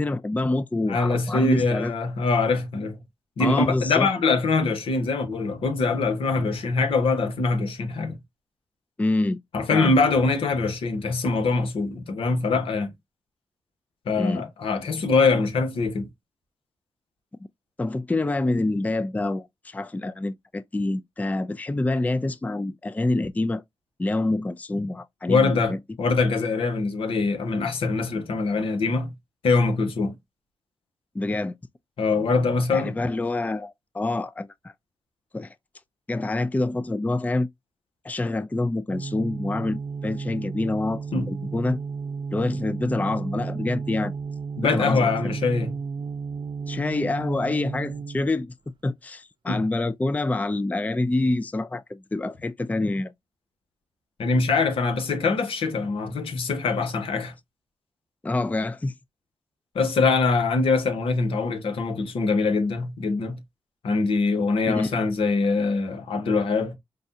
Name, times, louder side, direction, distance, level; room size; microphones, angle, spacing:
voice 1, 0.0-1.9 3.4-4.1 9.0-9.4 9.7-9.9 14.2-14.5 17.8-23.6 24.0-25.8 31.1-31.6 32.7-34.7 35.3-35.5 36.1-37.5 38.0-41.8 42.3-44.1 44.7-45.3 46.7-48.5 48.8-53.1 58.2-58.9 64.7-64.9, left 2 dB, 15° left, 0.4 m, -26 dB
voice 2, 0.9-3.0 3.4-8.1 9.5-12.9 14.1-16.1 25.3-29.1 29.4-30.1 32.0-32.9 41.1-41.3 44.6-45.7 49.5-49.7 54.2-57.3 59.7-63.4 63.8-66.8, left 4 dB, 80° left, 1.1 m, -23 dB
sound 1, 38.9-48.3, right 5 dB, 60° right, 0.6 m, -33 dB
5.1 x 2.3 x 2.6 m
supercardioid pair, 45°, 9 cm